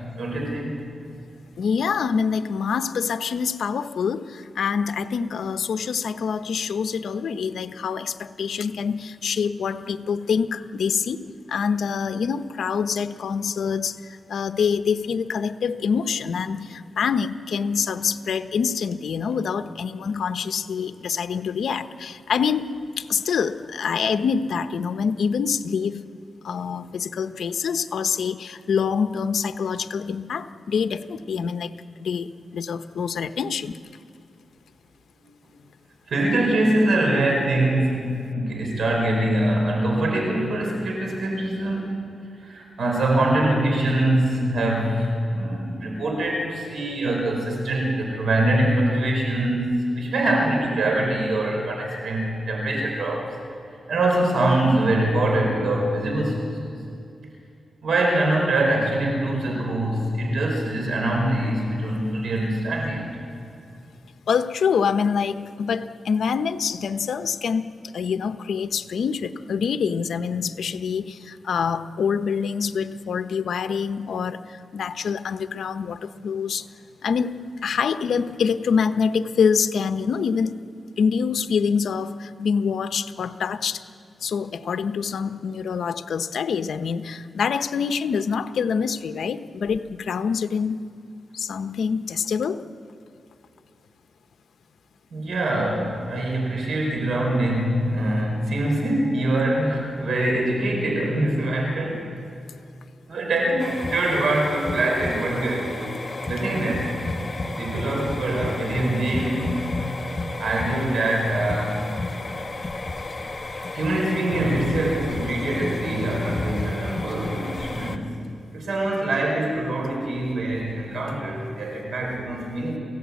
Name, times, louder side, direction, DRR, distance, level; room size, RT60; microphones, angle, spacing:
voice 1, 0.2-0.8 36.1-42.0 42.4-53.3 53.9-56.8 57.8-63.1 95.1-102.1 103.1-106.0 106.3-106.9 107.5-109.6 110.4-111.9 113.5-118.3 118.5-122.8, right 1 dB, 75° right, 1 dB, 4.6 m, -24 dB
voice 2, 1.6-11.2 11.5-22.7 23.0-26.0 26.4-33.8 64.3-67.7 67.9-76.7 77.0-80.6 81.0-83.8 84.2-90.8 91.3-92.6, left 6 dB, 80° left, 9 dB, 0.9 m, -25 dB
sound 1, 103.6-118.0, left 2 dB, 30° left, 1.6 m, -32 dB
28.5 x 16.5 x 8.4 m, 2.6 s
wide cardioid pair, 100°, 0 cm